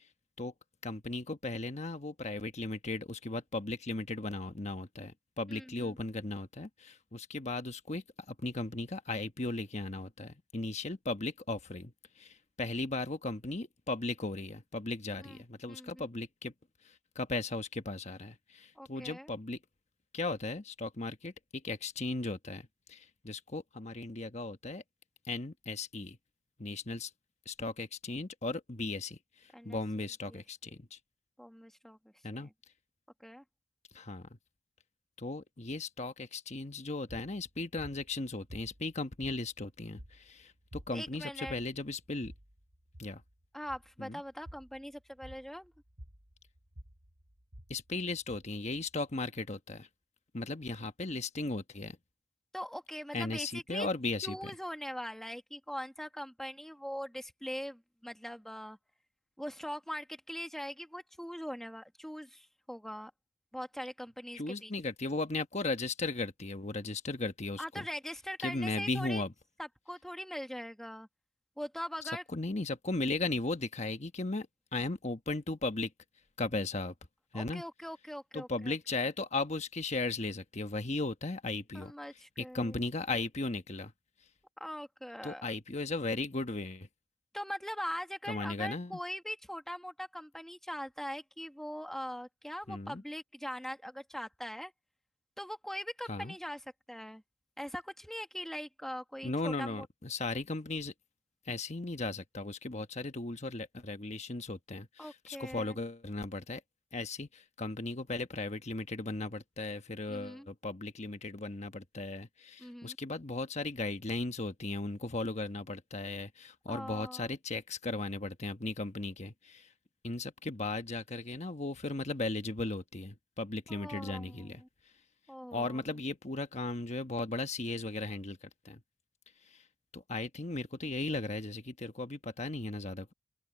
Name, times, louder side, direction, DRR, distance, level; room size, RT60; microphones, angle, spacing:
voice 1, 0.8-16.5 16.8-19.6 20.1-24.8 25.2-26.2 26.6-27.1 27.4-31.0 32.2-32.5 33.9-34.3 35.2-42.3 43.0-43.2 44.0-44.2 47.7-49.9 50.3-52.0 53.1-54.5 64.3-67.9 68.4-69.3 72.3-74.5 74.7-75.9 76.4-76.9 77.3-77.6 78.3-81.9 82.4-83.9 85.2-86.9 88.3-89.0 92.7-93.0 96.1-96.3 99.2-100.9 101.5-106.6 106.9-119.7 120.0-124.6 125.5-128.4 128.6-128.8 129.5-129.6 129.9-133.1, left 2 dB, 35° left, 1.2 m, -37 dB
voice 2, 5.5-6.0 15.2-15.4 15.7-16.1 18.7-19.3 29.5-29.8 30.3-30.4 31.4-32.0 32.3-32.5 33.2-33.4 40.9-41.5 43.5-45.7 52.5-53.9 54.2-58.8 59.4-63.1 63.5-64.7 67.6-69.2 69.6-71.1 71.6-72.2 77.3-78.8 81.7-82.8 84.6-85.5 87.3-94.7 95.4-96.6 96.9-97.2 97.6-99.8 105.0-105.7 110.1-110.5 112.6-113.0 116.7-117.3 123.7-124.7 125.3-125.8, equal, ahead, 1.5 m, -42 dB
sound 1, 37.1-49.1, equal, 70° right, 5.0 m, -53 dB
open air
head